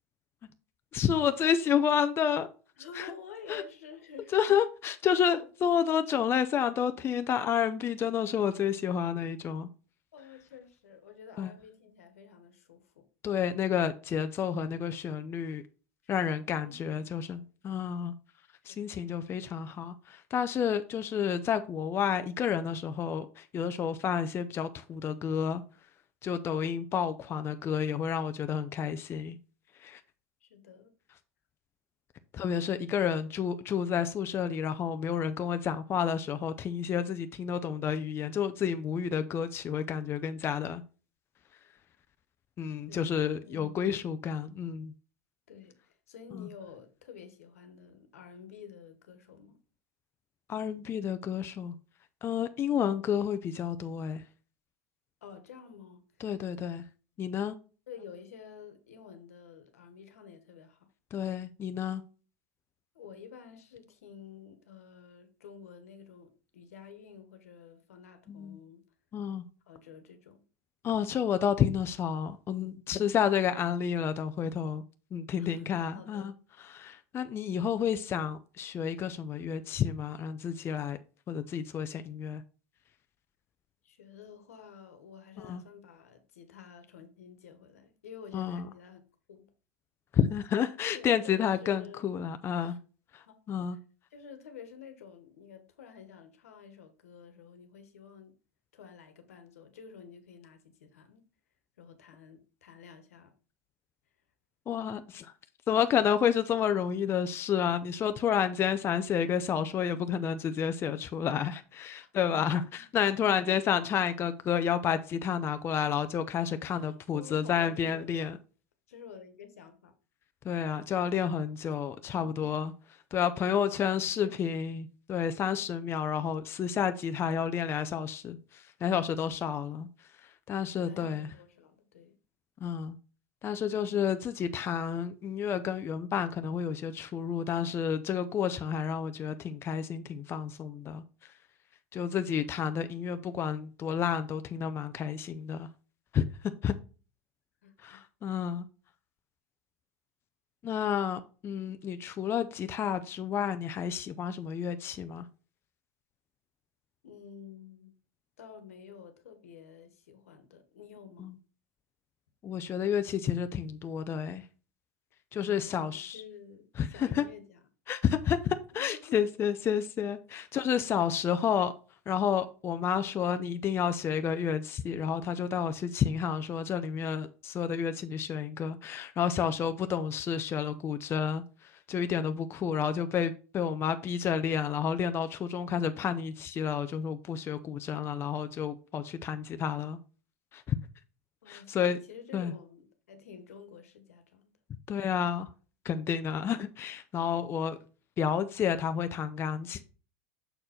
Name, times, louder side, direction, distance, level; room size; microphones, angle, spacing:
voice 1, 0.9-2.5 2.9-3.1 3.5-3.6 4.3-9.7 11.4-11.5 13.2-15.6 16.1-18.1 18.6-25.6 26.2-29.4 29.8-30.0 32.3-40.8 42.6-44.9 46.3-46.5 50.5-51.8 52.2-54.2 56.2-56.8 57.2-57.6 61.1-62.0 68.3-68.6 69.1-69.5 70.8-74.8 75.1-76.3 76.6-81.0 81.3-82.4 85.4-85.6 88.3-88.7 90.1-92.8 93.1-93.8 104.7-105.3 105.7-118.4 120.4-122.7 123.1-131.3 132.6-133.0 133.4-141.3 141.9-145.7 146.1-146.2 146.6-146.7 147.8-148.7 150.6-155.3 161.2-161.3 162.4-164.5 165.3-166.2 166.8-167.3 167.9-171.7 172.1-190.0 190.5-190.8 191.5-192.0 192.3-192.5 194.9-195.5 195.8-197.8 198.2-199.8, left 8 dB, 30° left, 0.5 m, -30 dB
voice 2, 2.8-4.3 10.1-13.1 16.1-17.4 18.6-19.1 30.4-30.9 42.9-43.9 45.5-49.6 55.2-56.4 57.9-60.9 62.9-68.8 69.7-70.4 75.4-76.3 83.8-89.5 90.9-92.0 92.6-92.8 93.3-93.8 94.1-98.3 98.7-101.2 101.8-103.3 113.4-113.6 116.6-118.3 118.9-119.9 122.1-122.5 124.2-124.5 130.8-132.2 147.6-148.0 157.0-157.9 158.4-161.3 165.7-167.6 168.8-169.3 170.8-171.0 191.4-194.5, left 7 dB, 85° left, 1.3 m, -50 dB
6.7 x 4.3 x 4.2 m
hypercardioid pair, 105°, 8 cm